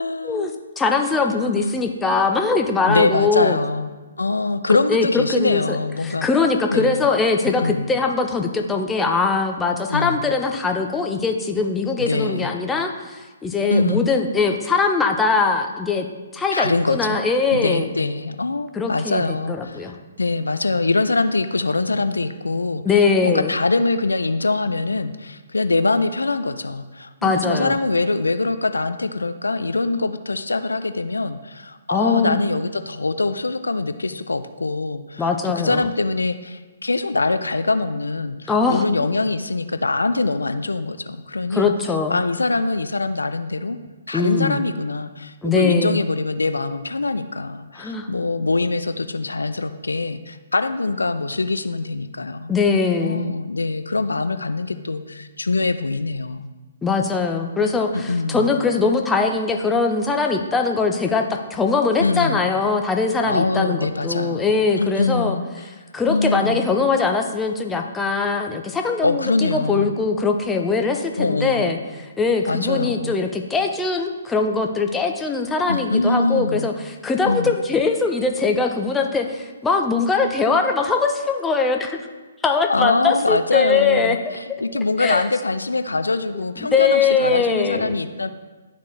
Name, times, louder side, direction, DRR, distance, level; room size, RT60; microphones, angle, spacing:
voice 1, 0.0-0.6 1.5-1.7 2.9-3.9 4.2-6.3 6.7-7.1 7.6-7.9 9.9-10.2 12.0-12.5 13.7-14.1 16.5-17.2 17.5-22.8 23.2-35.3 35.6-41.7 42.1-43.8 44.1-52.5 53.0-56.5 57.9-58.5 62.0-62.4 63.2-64.4 64.8-65.4 66.1-66.7 69.0-69.9 71.2-71.8 72.5-73.2 75.7-76.7 77.3-77.6 82.7-88.3, left 3 dB, 75° left, 10 dB, 0.4 m, -23 dB
voice 2, 0.8-3.6 4.9-5.8 6.0-16.1 16.3-17.9 18.7-19.2 19.5-19.9 22.8-23.5 27.2-27.8 31.9-32.4 35.2-35.9 38.5-38.9 41.5-42.2 44.1-44.6 45.4-46.0 47.8-48.1 52.5-53.3 56.8-65.4 65.9-71.8 72.2-82.0 82.4-84.2 85.0-85.2 86.3-86.4 86.7-88.0, left 4 dB, 10° left, 3 dB, 0.6 m, -21 dB
11.5 x 4.1 x 3.1 m, 1.3 s
figure-of-eight pair, 130°, 0 cm